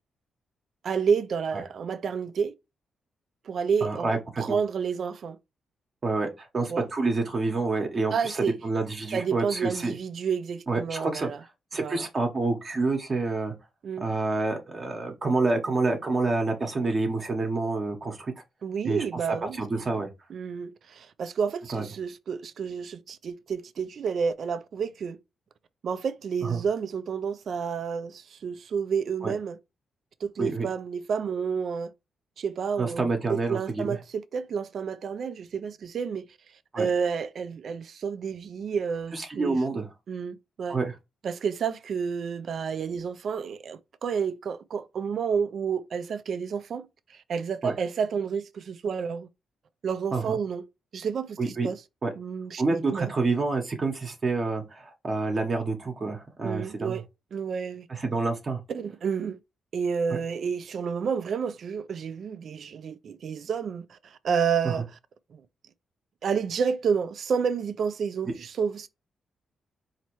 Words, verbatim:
aller dans Ouais. la en maternité pour aller, Ah ouais, heu, complètement. prendre les enfants, Ouais, ouais. Non, tu c'est pas vois? tous les êtres vivants, ouais et en plus, Ah, ça c'est dépend de ça l'individu. Ouais, dépend parce de que c'est l'individu ouais, je exactement, crois que ça voilà, c'est plus voilà. par rapport au Q E, tu sais, heu Mmh. heu heu, comment la comment la comment la la personne, elle est émotionnellement, heu, construite et je Oui, pense c'est à bah, oui, partir de c'est ça, ouais. mmh mh. Parce qu'en fait, Tu ce raison. ce ce que ce que je ce petit é cette petite étude, elle est elle a prouvé que, bah, en fait, Hein, les hein. hommes, ils ont tendance à se sauver Ouais. eux-mêmes plutôt que les Oui, oui. femmes. Les femmes ont, heu, je sais pas, «L'instinct ont peut-être maternel» entre l'instinct mat guillemets. c'est peut-être l'instinct maternel, je sais pas ce que c'est, mais, heu, Ouais. elles elles sauvent des vies, heu, Plus tous lié au les jours. monde. Mmh, ouais. Ouais. Parce qu'elles savent que, bah, il y a des enfants et heu, quand il y a quand quand au moment où où elles savent qu'il y a des enfants, elles atten Ouais. elles s'attendrissent que ce soit leurs leurs Hein, enfants hein. ou non. Je sais pas pour ce qui Oui, se oui, passe. ouais. Mmh, je Ou sais même pas d'autres comment. êtres vivants, heu, c'est comme si c'était, heu heu, la mère de tout, quoi. Heu, Mmh, c'est dingue. ouais, ouais, Ah, c'est dans l'instinct. oui. Mmh mh et Ouais. heu et sur le moment, vraiment, je te jure, j'ai vu des j des des des hommes, Hein, heu, hein. aller directement, sans même y penser. Ils ont Oui. juste sauv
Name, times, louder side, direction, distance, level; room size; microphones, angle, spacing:
voice 1, 0.8-2.5 3.4-5.4 6.7-6.9 8.1-8.6 9.1-11.4 11.8-12.1 13.8-14.0 18.6-19.6 19.9-20.0 20.3-25.2 25.8-29.6 30.2-31.9 32.4-36.3 36.8-39.6 40.1-40.8 41.2-49.3 49.8-50.6 50.9-51.8 52.2-53.1 56.4-57.0 57.3-57.9 58.7-59.4 59.7-64.9 65.3-65.4 66.2-68.9, right 6 dB, 60° right, 0.4 m, -30 dB
voice 2, 3.8-4.6 6.0-10.0 10.7-11.3 11.7-13.5 14.0-18.3 18.8-20.1 21.7-21.8 26.4-26.6 29.2-29.3 30.4-30.7 32.8-34.0 36.7-36.9 39.1-39.9 40.7-40.9 47.6-47.7 50.1-50.3 51.4-51.7 52.0-52.1 52.6-57.0 57.9-58.6 64.6-64.8 68.3-68.4, right 3 dB, 40° right, 0.9 m, -28 dB
4.2 x 2.8 x 2.9 m
cardioid pair, 100°, 0 cm